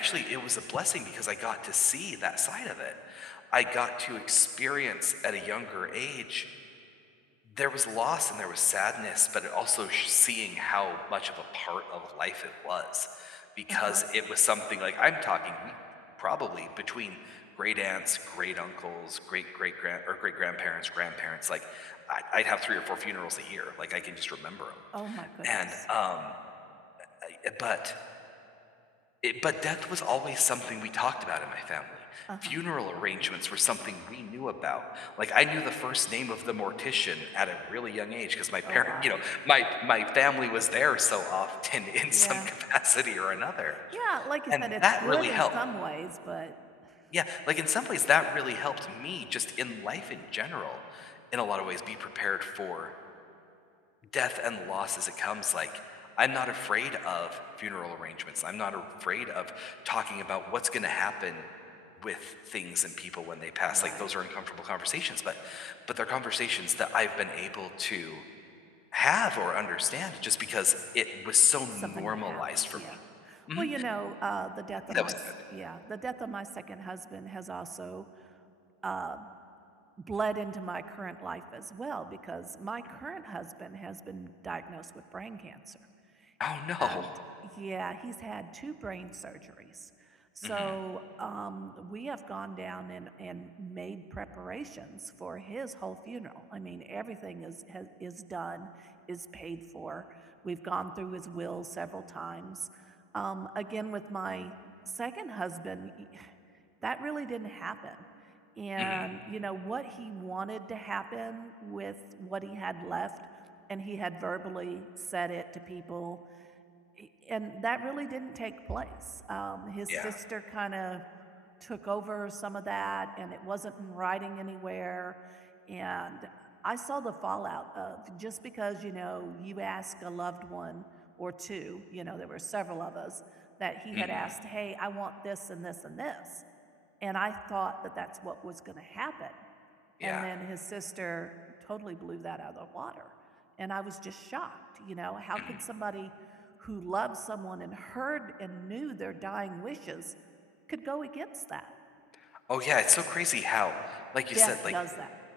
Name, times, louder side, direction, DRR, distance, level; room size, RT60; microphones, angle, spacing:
voice 1, 0.0-6.5 7.6-15.8 16.2-24.7 25.0-26.3 27.2-28.0 29.2-43.8 44.5-45.5 47.1-52.9 54.1-61.4 62.0-68.2 68.9-72.8 73.5-73.7 74.9-75.1 86.4-87.1 90.4-90.7 108.8-109.1 119.9-120.2 133.9-134.3 140.0-140.3 145.3-145.5 152.5-154.7, left 7 dB, 25° left, 10 dB, 1.5 m, -31 dB
voice 2, 13.7-14.0 24.9-25.6 32.3-32.6 38.6-39.2 42.1-42.5 43.7-46.5 46.8-47.0 63.7-64.1 71.8-75.1 75.5-78.3 78.8-79.3 80.0-85.8 86.2-86.3 86.8-87.1 87.5-90.1 90.4-104.6 104.9-106.3 106.8-108.1 108.6-113.4 113.7-116.5 117.0-121.1 121.6-126.3 126.6-130.9 131.2-133.2 133.6-136.2 137.0-139.3 140.0-141.3 141.6-143.1 143.6-146.1 146.6-150.1 150.7-151.7 154.3-155.1, right 4 dB, 15° right, 12 dB, 1.0 m, -38 dB
30.0 x 24.0 x 4.5 m, 2.6 s
figure-of-eight pair, 85°, 0 cm